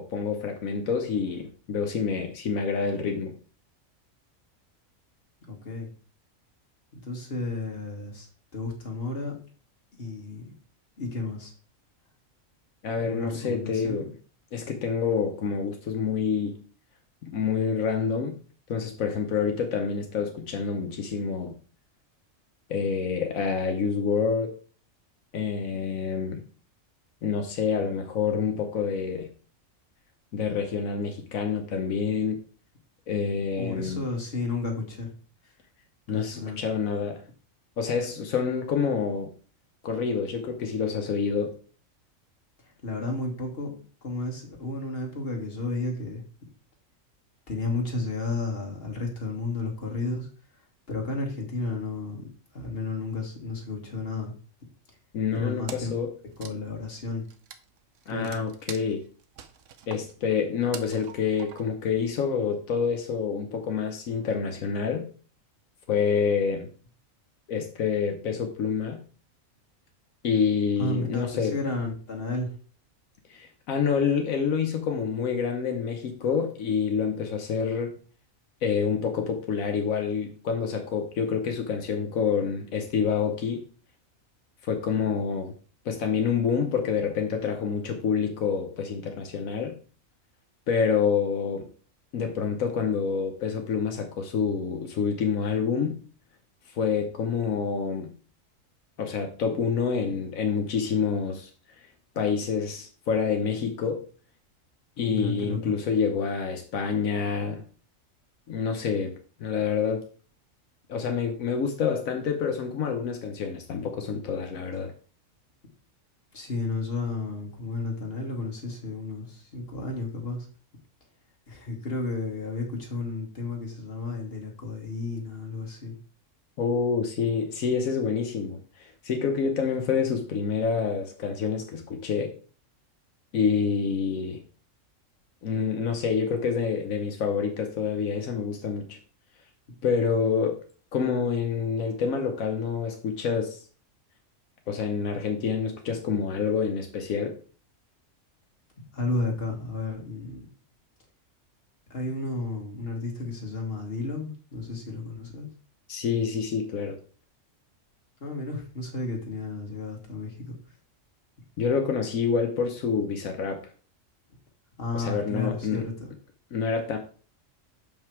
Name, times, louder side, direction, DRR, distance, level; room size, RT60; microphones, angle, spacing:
voice 1, 0.0-3.3 12.8-14.1 14.5-16.6 17.2-18.4 18.7-21.5 22.7-24.5 25.3-26.4 27.2-29.3 30.3-32.4 33.1-34.0 36.1-37.2 37.8-39.3 39.8-41.5 55.1-56.1 58.1-59.0 59.9-65.0 65.9-66.7 67.5-69.0 70.2-71.5 73.3-77.9 78.6-83.6 84.6-85.5 85.8-89.8 90.7-91.7 92.1-96.0 96.7-98.1 99.0-101.5 101.8-101.9 102.2-104.0 105.0-107.6 108.5-109.1 109.4-110.0 110.9-114.9 126.6-132.3 133.3-134.4 135.4-139.0 139.8-140.6 140.9-143.6 144.7-147.3 155.9-157.0 161.6-163.6 164.9-165.9 166.5-167.0, left 6 dB, 85° left, 4 dB, 1.3 m, -27 dB
voice 2, 5.5-5.9 6.9-9.4 9.9-10.5 11.0-11.5 13.0-14.0 33.6-35.1 36.1-36.6 42.8-46.2 47.5-50.3 50.9-54.3 55.3-55.9 56.4-57.3 58.1-58.3 70.8-72.6 105.1-105.7 116.3-120.5 121.5-125.9 148.9-150.5 151.9-155.5 158.2-160.6 164.8-166.1, left 3 dB, 45° left, 0 dB, 2.0 m, -32 dB
Wood, 55.7-56.0 56.3-61.9, right 8 dB, 70° right, 1.1 m, -44 dB
6.6 x 5.4 x 4.6 m, 0.40 s
omnidirectional pair, 1.4 m